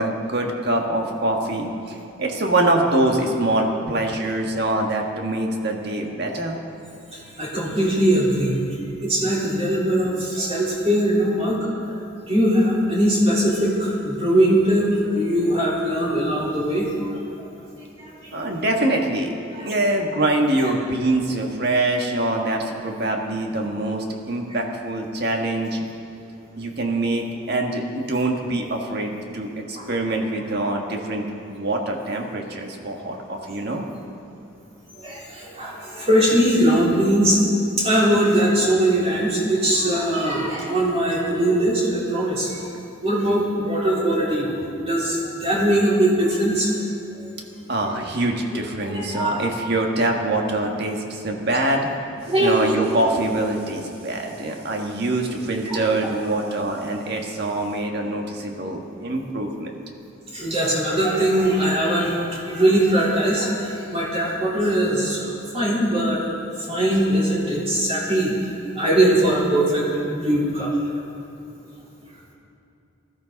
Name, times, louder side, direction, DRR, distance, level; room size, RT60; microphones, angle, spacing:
voice 1, 0.0-6.6 18.3-19.3 19.6-25.8 26.6-33.9 47.7-51.9 52.4-59.7, right 2 dB, 55° right, 1 dB, 1.6 m, -24 dB
voice 2, 7.1-8.6 9.0-12.0 12.3-17.5 18.2-18.6 19.5-19.6 20.6-20.7 29.8-29.9 35.0-37.5 37.8-42.7 43.0-44.5 44.8-46.7 47.2-47.3 48.9-49.4 52.3-52.9 55.7-56.1 60.3-66.2 66.6-70.7, right 1 dB, 30° right, -6 dB, 3.8 m, -21 dB
20.0 x 13.5 x 4.1 m, 2.7 s
head